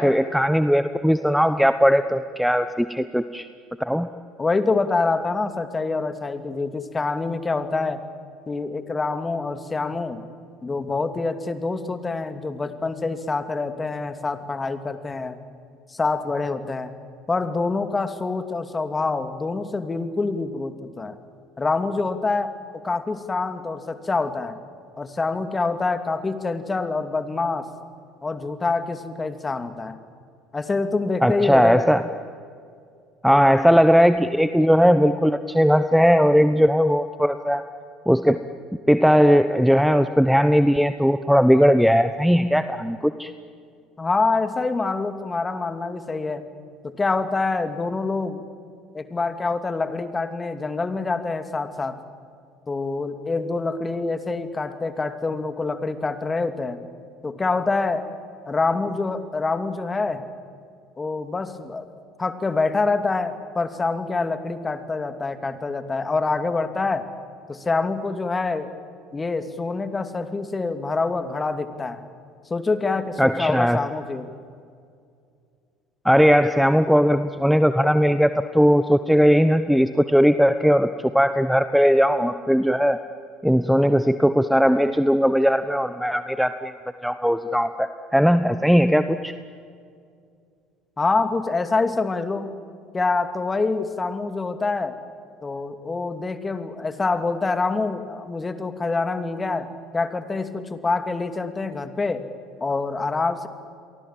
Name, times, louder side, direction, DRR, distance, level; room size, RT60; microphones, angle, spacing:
voice 1, 0.0-3.5 3.8-4.1 31.2-32.0 33.2-37.6 38.1-38.4 38.9-43.3 73.2-73.8 76.0-83.0 83.4-86.7 87.0-89.3, equal, ahead, 11 dB, 1.1 m, -18 dB
voice 2, 4.4-8.0 8.5-10.2 10.6-15.4 15.9-16.9 17.3-21.2 21.6-22.5 22.8-24.6 25.0-27.7 28.2-30.0 30.5-31.8 44.0-46.5 46.8-48.4 48.9-52.0 52.7-56.8 57.2-58.0 58.5-60.3 61.0-61.9 62.2-67.1 67.5-68.7 69.1-72.0 72.5-74.3 91.0-92.6 92.9-95.0 95.4-102.3 102.6-103.5, left 3 dB, 20° left, 9 dB, 2.4 m, -26 dB
29.5 x 23.5 x 7.6 m, 2.3 s
hypercardioid pair, 65°, 0 cm